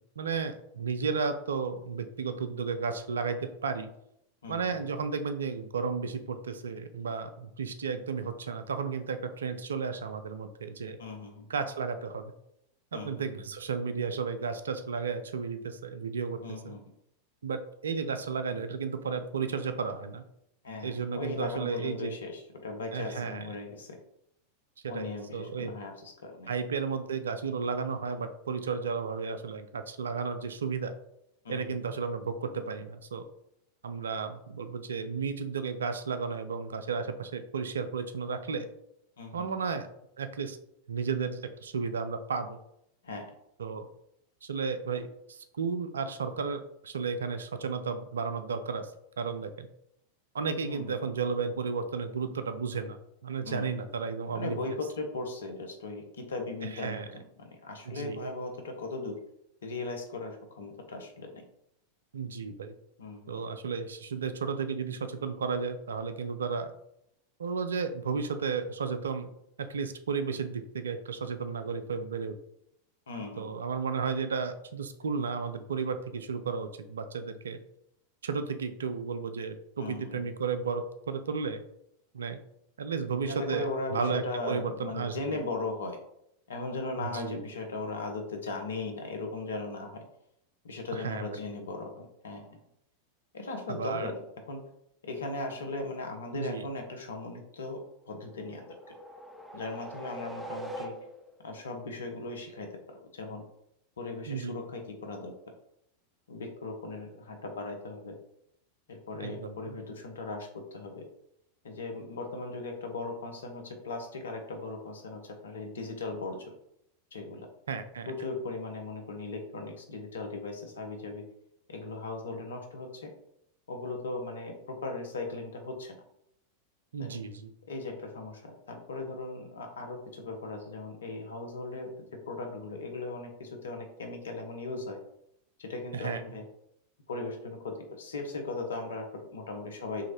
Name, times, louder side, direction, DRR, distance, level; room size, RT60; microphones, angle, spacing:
voice 1, 0.2-3.9 4.5-11.0 11.5-12.3 12.9-16.7 17.4-20.2 20.8-22.2 22.9-23.5 24.8-25.7 26.5-30.9 31.5-33.2 33.8-38.7 39.3-39.9 40.2-40.6 40.9-42.6 43.6-43.9 44.4-48.9 49.2-49.7 50.3-54.8 56.7-57.1 57.9-58.2 62.1-62.7 63.3-66.7 67.4-69.3 69.6-72.4 73.4-77.6 78.2-81.6 82.1-82.4 82.8-85.4 87.0-87.5 90.9-91.4 93.7-94.1 96.3-96.7 104.3-104.6 109.2-109.8 117.7-118.1 126.9-127.5 135.9-136.3, right 5 dB, 70° right, 10 dB, 0.4 m, -33 dB
voice 2, 4.4-4.8 11.0-11.5 12.9-13.1 16.4-16.8 20.6-24.0 24.9-26.5 31.4-31.6 39.2-39.6 43.0-43.3 50.6-51.0 53.4-53.8 54.3-59.2 59.6-61.4 63.0-63.4 73.1-73.6 79.8-80.3 83.2-86.0 86.5-90.0 90.6-92.5 93.3-94.2 94.5-94.6 95.0-97.8 98.1-98.9 99.5-101.0 101.4-103.4 104.0-105.3 106.3-108.2 108.9-111.0 111.6-116.5 117.1-117.5 118.1-121.2 121.7-123.1 123.7-126.0 127.0-127.2 127.7-131.9 132.3-135.0 135.6-136.4 137.1-140.0, left 3 dB, 65° left, 3 dB, 0.7 m, -38 dB
sound 1, 98.2-101.5, right 1 dB, 5° right, 0.5 m, -43 dB
3.8 x 3.0 x 3.0 m, 0.77 s
figure-of-eight pair, 90°, 0 cm